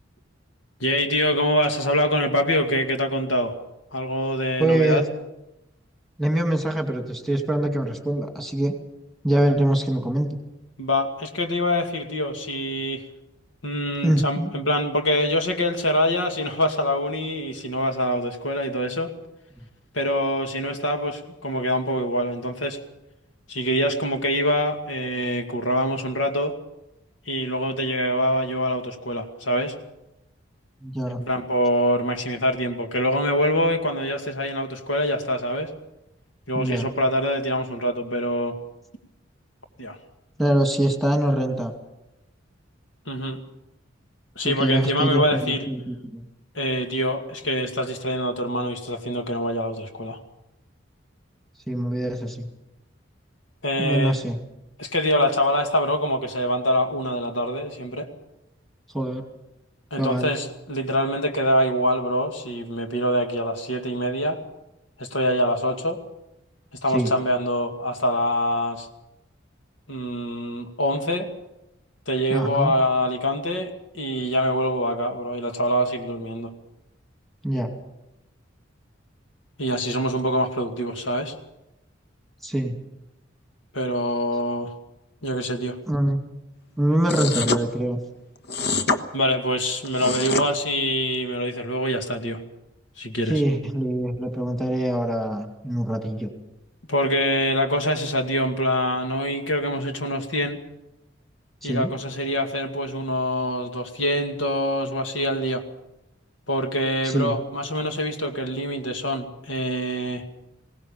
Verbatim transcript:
Jay, tío, ¿cómo vas? ¿Has hablado con el papi o qué, qué te ha contado? ¿Algo de Pues novedad? le envío un mensaje, pero te estoy esperando a que me responda. Así que ya veremos qué me comenta. Va, es que te iba a decir, tío, si... mm, Sam- Ujú. en plan, porque yo sé que él se raya si no vas a la uni y si no vas a la autoescuela y todo eso, pero si no está, pues como queda un poco igual. Entonces, si querías como que iba, eh, currábamos un rato y luego te llevaba yo a la autoescuela, ¿sabes? En Ya. plan, por maximizar tiempo. Que luego me vuelvo y cuando ya estés ahí en la autoescuela ya está, ¿sabes? Y luego si eso Ya. por la tarde le tiramos un rato, pero... Ya. Claro, si está, no renta. Ujú. Sí, Porque porque ya encima estoy me yo va a con decir, eh, tío, es que estás distrayendo a tu hermano y estás haciendo que no vaya a la autoescuela. Sí, movidas así. Bueno, no sé. Eh, es que, tío, la chavala esta, bro, como que se levanta a la una de la tarde siempre. Joder. Qué mal. Entonces, literalmente queda igual, bro, si me piro de aquí a las siete y media, estoy ahí a las ocho, estamos Sí. chambeando hasta las mm, once, te llevo Ajá. a Alicante y ya me vuelvo acá, bro, y la chavala va a seguir durmiendo. Ya. Y así somos un poco más productivos, ¿sabes? Sí. Pero yo qué sé, tío. Mm, a mí me rentaría, creo. Vale, pues me lo averiguas y me lo dices luego y ya está, tío. Si quieres. Sí, le, le preguntaré ahora en un ratillo. Porque la cosa es esa, tío, en plan, hoy creo que hemos hecho unos cien y la Sí. cosa sería hacer pues unos doscientos o así al día. Porque, bro, Sí. más o menos he visto que el límite son eh,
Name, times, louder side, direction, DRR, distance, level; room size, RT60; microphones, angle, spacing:
voice 1, 0.8-3.5 3.9-5.0 10.8-13.0 13.6-19.2 19.9-22.8 23.5-26.6 27.3-29.8 31.2-35.7 36.5-38.6 39.8-40.0 43.1-43.4 44.4-45.6 46.5-50.2 53.6-54.2 54.8-58.1 59.9-64.4 65.0-66.0 66.8-68.9 69.9-71.3 72.1-76.5 79.6-81.3 83.7-84.7 85.2-85.8 89.1-92.4 93.0-93.4 96.9-100.6 101.6-105.6 106.5-110.2, equal, 75° left, 4 dB, 2.3 m, -25 dB
voice 2, 4.6-5.0 6.2-8.7 9.2-10.3 14.0-14.5 30.8-31.2 36.6-36.9 40.4-41.7 44.4-46.2 51.7-52.5 53.8-54.4 58.9-59.2 60.0-60.3 66.9-67.1 72.3-72.7 77.4-77.7 82.4-82.7 85.9-86.2 86.8-88.0 93.3-96.3 101.6-101.9 107.0-107.4, right 1 dB, ahead, 4 dB, 2.4 m, -24 dB
Caroon lick, 87.1-87.6 88.5-89.0 89.8-90.5, left 3 dB, 55° left, 1.3 m, -24 dB
21.5 x 18.0 x 7.2 m, 0.92 s
head